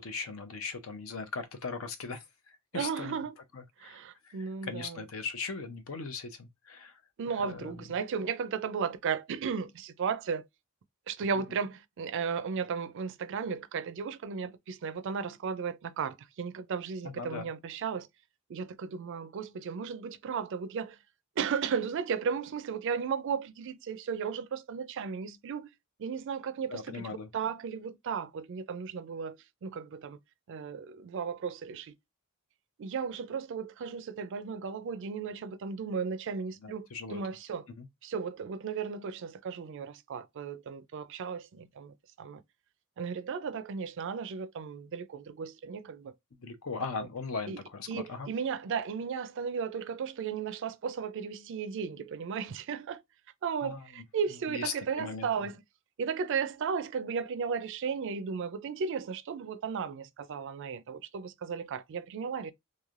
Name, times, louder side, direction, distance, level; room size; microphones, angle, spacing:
voice 1, 0.0-3.2 3.5-7.0 7.4-7.8 17.0-17.5 26.7-27.3 36.6-37.2 37.8-37.9 46.4-48.3 53.6-53.8 54.5-55.3, left 4 dB, 70° left, 0.6 m, -39 dB
voice 2, 2.7-3.4 3.8-5.0 7.2-10.4 11.1-18.1 18.5-21.0 21.4-25.7 26.0-27.1 27.3-30.2 30.5-31.9 32.8-37.7 38.0-42.4 43.0-46.1 47.5-47.6 47.9-53.0 53.4-55.6 56.0-62.5, right 6 dB, 60° right, 0.4 m, -35 dB
3.2 x 2.5 x 2.4 m
head